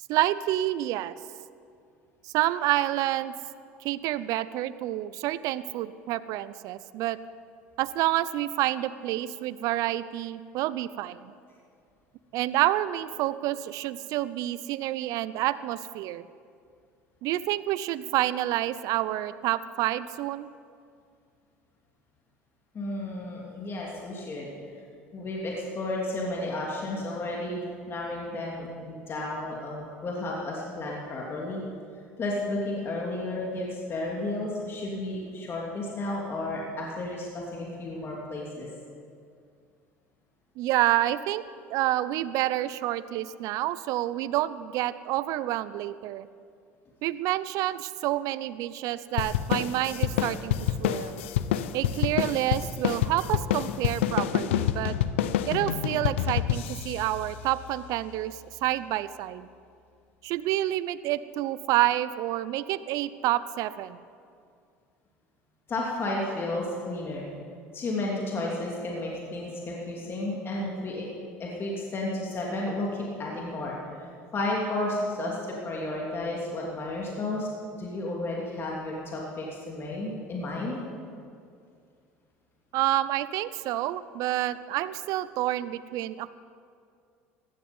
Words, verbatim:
Slightly, yes. Some islands cater better to certain food preferences, but as long as we find a place with variety, we'll be fine. And our main focus should still be scenery and atmosphere. Do you think we should finalize our top five soon? Hmm, yes, we should. We've explored so many options already. Narrowing them down uh, will help us plan properly. Plus, booking earlier gives better deals. Should we shortlist now or after discussing a few more places? Yeah, I think uh, we better shortlist now so we don't get overwhelmed later. We've mentioned so many beaches that my mind is starting to swirl. A clear list will help us compare properly, but it'll feel exciting to see our top contenders side by side. Should we limit it to five or make it a top seven? Top five feels cleaner. Too many choices can make things confusing, and if we if we extend to seven, we'll keep adding more. Five forces us to prioritize what matters most. Do you already have your top picks to main in mind? Um, I think so, but I'm still torn between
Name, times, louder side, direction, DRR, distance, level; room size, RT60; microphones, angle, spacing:
voice 1, 0.1-1.1 2.2-3.3 3.8-7.2 7.8-11.3 12.3-16.3 17.2-20.5 40.6-41.4 41.7-46.3 47.0-50.5 50.8-51.2 51.7-54.9 55.5-59.5 60.2-64.0 82.7-86.3, right 14 dB, 65° right, 16 dB, 0.6 m, -28 dB
voice 2, 22.7-24.5 25.1-31.6 32.2-38.7 65.7-67.3 67.7-71.1 71.4-74.0 74.3-75.4 75.6-80.8, left 2 dB, 40° left, -3 dB, 2.9 m, -32 dB
sound 1, 49.2-58.0, left 10 dB, 85° left, 0.6 m, -28 dB
16.0 x 12.5 x 5.4 m, 2.3 s
hypercardioid pair, 80°, 6 cm